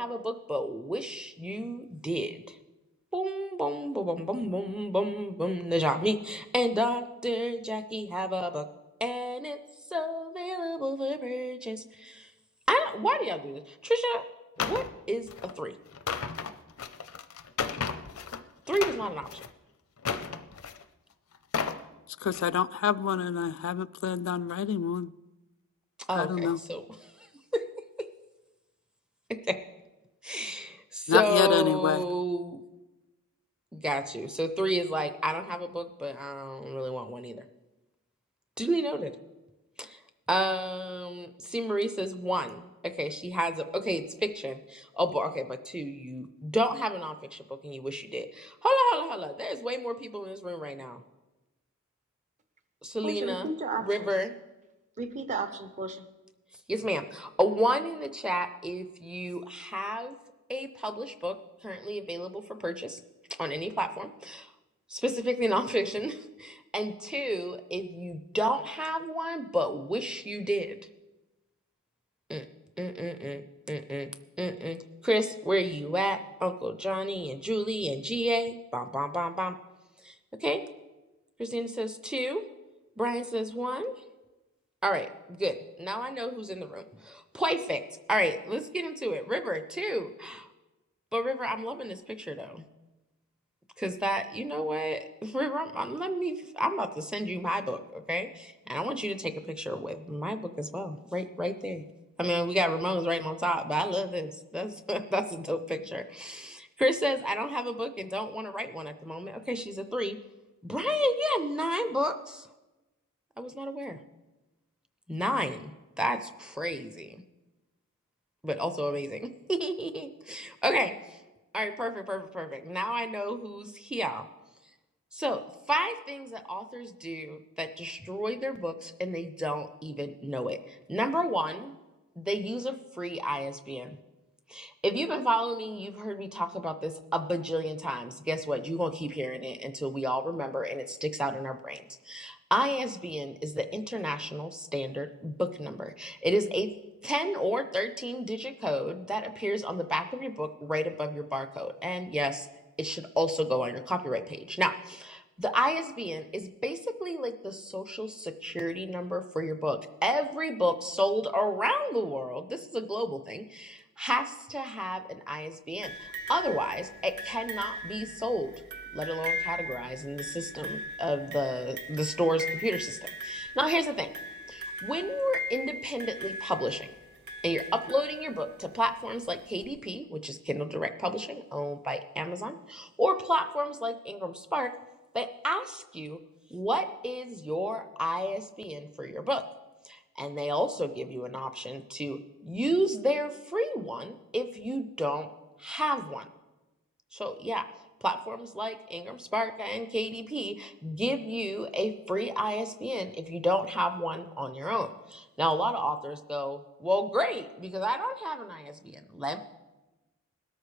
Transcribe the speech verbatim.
have a book but wish you did. Boom, boom, boom, boom, boom, boom, boom, boom. Najami and Doctor Jackie have a book, and it's available for purchase. I don't, why do y'all do this? Trisha, what is a three? Three is not an option. It's because I don't have one and I haven't planned on writing one. Oh, I don't okay, know. So. Okay. So, not yet anyway. Got you. So three is like, I don't have a book, but I don't really want one either. Duly noted. Um, C. Marie says one. Okay, she has a, okay, it's fiction. Oh, but okay, but two, you don't have a nonfiction book and you wish you did. Hold on, hold on, hold on. There's way more people in this room right now. Selena, River. Repeat the options, Portia. Yes, ma'am. A one in the chat if you have a published book currently available for purchase on any platform, specifically nonfiction. And two, if you don't have one but wish you did. Mm, mm, mm, mm, mm, mm, mm, mm. Chris, where you at? Uncle Johnny and Julie and G A. Bom, bom, bom, bom. Okay. Christina says two. Brian says one. All right, good. Now I know who's in the room. Perfect. All right, let's get into it. River, two. But River, I'm loving this picture though. Because that, you know what? River, I'm, I'm, let me, I'm about to send you my book, okay? And I want you to take a picture with my book as well. Right, right there. I mean, we got Ramones right on top, but I love this. That's, that's a dope picture. Chris says, I don't have a book and don't want to write one at the moment. Okay, she's a three. Brian, you have nine books? I was not aware. Nine. That's crazy. But also amazing. Okay. All right, perfect, perfect, perfect. Now I know who's here. So, five things that authors do that destroy their books and they don't even know it. Number one, they use a free I S B N. If you've been following me, you've heard me talk about this a bajillion times. Guess what? You're going to keep hearing it until we all remember and it sticks out in our brains. I S B N is the International Standard Book Number. It is a ten or thirteen digit code that appears on the back of your book right above your barcode. And yes, it should also go on your copyright page. Now, the I S B N is basically like the social security number for your book. Every book sold around the world, this is a global thing, has to have an I S B N. Otherwise, it cannot be sold, let alone categorized in the system of the, the store's computer system. Now, here's the thing. When you're independently publishing and you're uploading your book to platforms like K D P, which is Kindle Direct Publishing, owned by Amazon, or platforms like Ingram Spark, they ask you, what is your I S B N for your book? And they also give you an option to use their free one if you don't have one. So yeah, platforms like Ingram Spark and K D P give you a free I S B N if you don't have one on your own. Now, a lot of authors go, well, great, because I don't have an I S B N. Let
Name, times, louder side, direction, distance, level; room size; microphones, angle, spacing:
voice 1, 0.0-2.6 3.1-8.7 9.0-9.6 9.9-12.3 12.7-14.2 14.6-15.3 15.6-15.7 18.7-19.4 26.1-26.8 27.2-27.6 28.0-28.1 29.5-29.6 30.2-32.6 33.7-37.4 38.6-39.1 39.8-40.0 40.3-51.0 52.8-53.5 53.8-54.3 56.7-60.2 60.5-61.4 61.6-63.0 63.3-64.5 64.9-70.8 72.3-72.4 72.8-73.4 73.7-74.1 74.4-74.8 75.0-79.5 80.0-80.1 80.4-80.6 81.4-82.4 83.0-83.9 84.8-87.8 88.1-90.5 91.1-92.6 93.8-101.8 102.2-110.2 110.6-112.5 113.4-114.0 115.1-117.2 118.4-120.9 121.5-124.2 125.1-125.4 125.7-131.8 132.2-134.0 134.5-146.7 147.0-152.5 152.8-168.5 168.9-174.1 174.5-176.9 177.4-184.7 185.1-186.2 186.5-189.4 189.8-195.3 195.6-196.3 197.1-197.7 198.0-209.4, equal, 5° right, 0.6 m, -31 dB
sound 1, 14.6-14.9 15.3-15.5 15.9-18.4 18.7-19.5 20.0-20.8 21.3-21.8 22.3-22.5, left 6 dB, 90° left, 0.7 m, -34 dB
voice 2, 22.2-25.1 26.1-26.6 31.1-32.0, left 8 dB, 65° left, 0.3 m, -27 dB
voice 3, 53.0-54.1 55.0-56.0, right 3 dB, 35° right, 0.9 m, -34 dB
sound 2, 165.8-178.7 179.6-179.7, left 1 dB, 50° right, 1.7 m, -39 dB
20.5 x 13.0 x 3.2 m
head